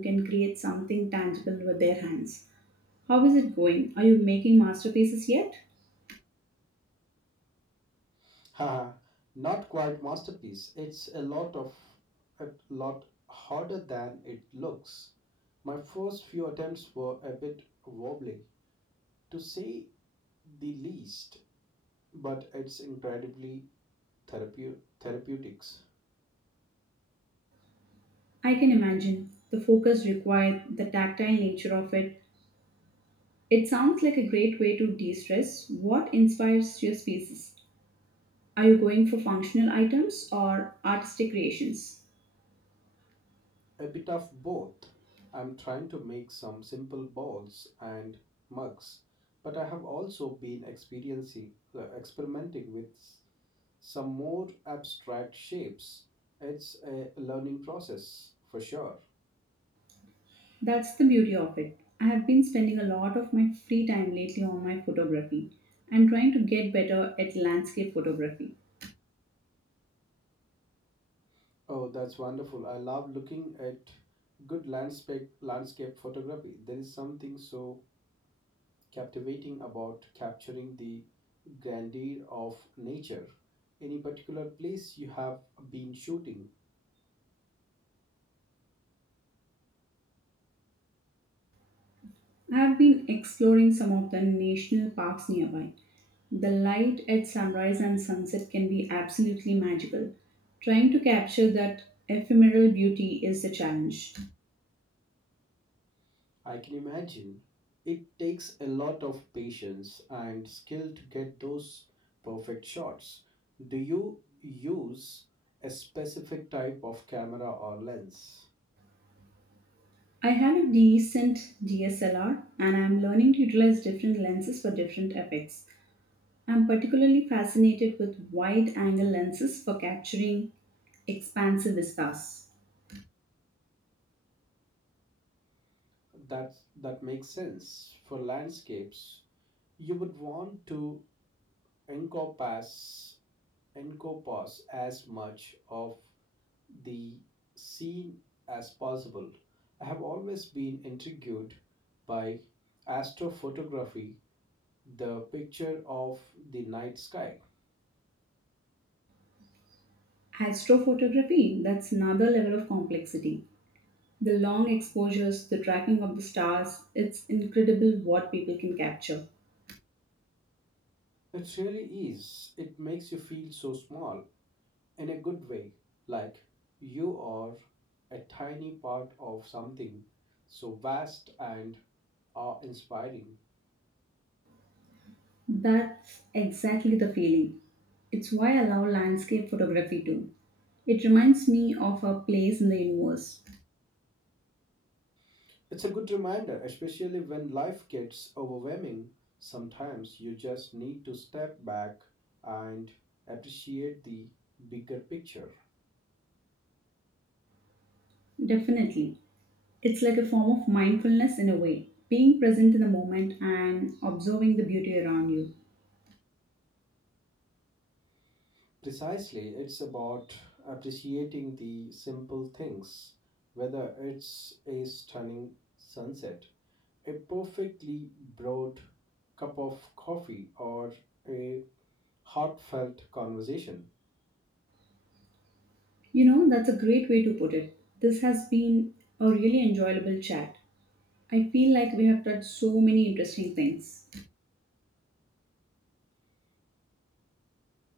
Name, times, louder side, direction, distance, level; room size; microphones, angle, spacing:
voice 1, 0.0-2.4 3.1-5.6 28.4-29.3 29.5-32.1 33.5-37.4 38.6-41.9 60.6-61.7 62.0-65.4 65.9-68.5 92.5-95.7 96.3-100.1 100.6-104.2 120.2-125.5 126.5-130.5 131.1-132.4 132.9-133.0 160.3-163.4 164.2-169.2 185.5-187.5 188.1-190.3 190.9-193.5 208.4-209.1 209.8-211.8 212.1-215.5 236.1-237.7 238.0-238.9 239.2-240.5 241.3-243.8 244.1-244.2, right 1 dB, 55° right, 1.5 m, -25 dB
voice 2, 8.3-9.0 9.3-11.9 12.4-13.0 13.3-15.1 15.6-17.5 17.8-18.4 19.3-19.8 20.4-21.2 22.1-23.6 24.3-25.8 43.8-44.9 45.3-48.1 48.5-49.0 49.4-51.5 51.7-53.2 53.8-56.0 56.4-58.3 58.5-58.9 71.7-74.0 74.4-77.8 78.9-81.0 81.5-83.3 83.8-86.4 106.4-107.4 107.8-111.8 112.2-113.2 113.6-115.2 115.6-118.4 136.1-139.2 139.8-141.0 141.9-143.1 143.7-145.9 146.7-147.2 147.6-148.1 148.5-149.3 149.8-151.5 152.1-152.4 152.9-154.1 154.8-157.4 171.3-174.2 175.0-175.7 176.1-176.3 176.8-177.6 178.1-180.0 180.5-181.8 182.3-183.3 195.7-199.1 199.4-202.0 202.4-202.9 203.3-204.3 204.6-205.6 218.8-223.1 223.5-225.5 225.8-226.4 227.0-228.9 229.4-231.0 231.2-231.6 232.3-233.8, equal, 25° right, 4.2 m, -38 dB
12.5 x 5.6 x 2.4 m
head